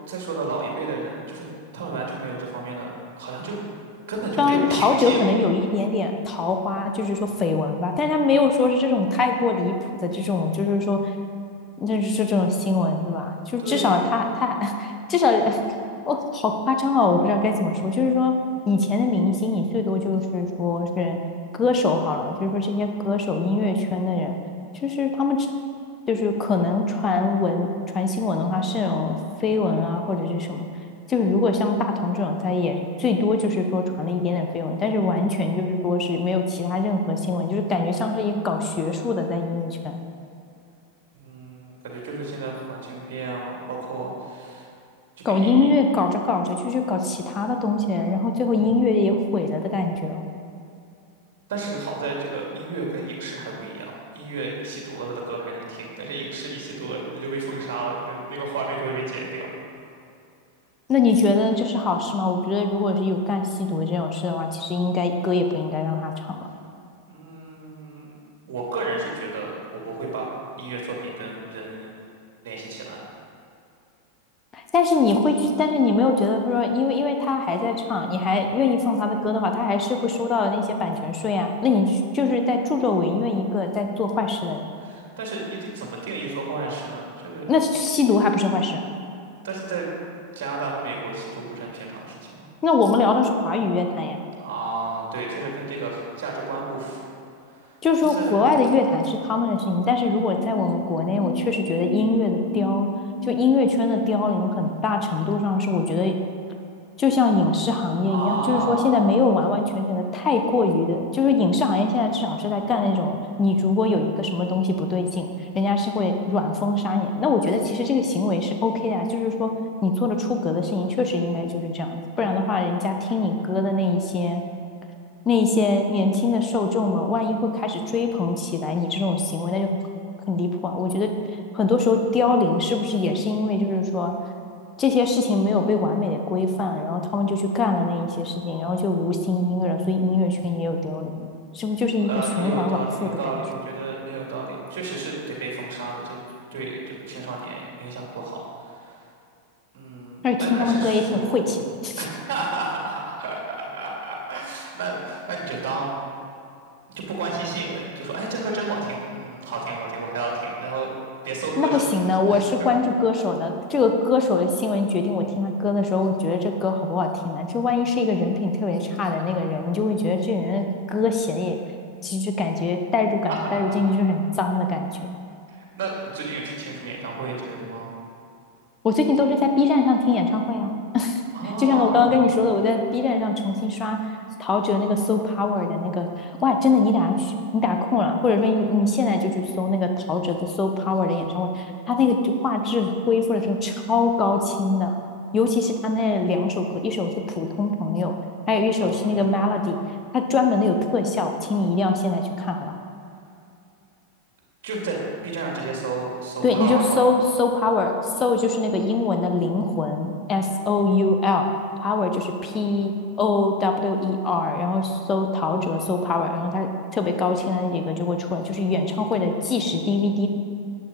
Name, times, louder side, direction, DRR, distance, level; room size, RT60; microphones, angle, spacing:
voice 1, 0.1-1.5 1.7-2.9 3.2-3.6 4.1-5.2 13.6-14.0 41.1-44.7 45.4-45.7 51.5-59.5 67.1-68.1 68.5-70.3 70.6-71.9 72.4-73.0 84.8-87.5 89.4-89.9 90.3-92.5 94.4-97.0 97.7-97.8 98.0-98.5 108.1-109.0 142.0-146.2 146.5-149.0 149.7-151.4 152.0-155.9 156.9-160.9 161.2-161.9 162.3-162.7 173.2-173.9 175.8-178.0 181.3-182.0 198.8-199.3 204.6-205.0 205.2-207.0, right 3 dB, 55° right, -1 dB, 2.5 m, -31 dB
voice 2, 4.4-11.0 11.8-15.6 16.1-18.3 18.7-21.2 21.5-24.3 24.8-25.5 26.1-27.7 27.9-30.6 31.1-40.0 45.2-50.2 60.9-66.4 74.5-84.7 87.5-88.8 92.6-94.2 97.8-102.9 103.2-106.1 107.0-115.3 115.5-119.5 119.8-124.4 125.2-129.8 130.3-131.1 131.5-134.1 134.8-143.3 150.2-151.6 151.8-152.0 161.6-171.6 172.0-174.9 178.8-184.1 184.4-194.9 195.3-198.1 198.5-199.8 200.1-202.7 206.4-211.5 211.8-220.3, left 3 dB, 25° left, 4 dB, 1.2 m, -22 dB
sound 1, 99.1-104.8, left 3 dB, 70° left, 0.8 m, -33 dB
11.5 x 9.3 x 4.0 m, 2.5 s
figure-of-eight pair, 90°, 0 cm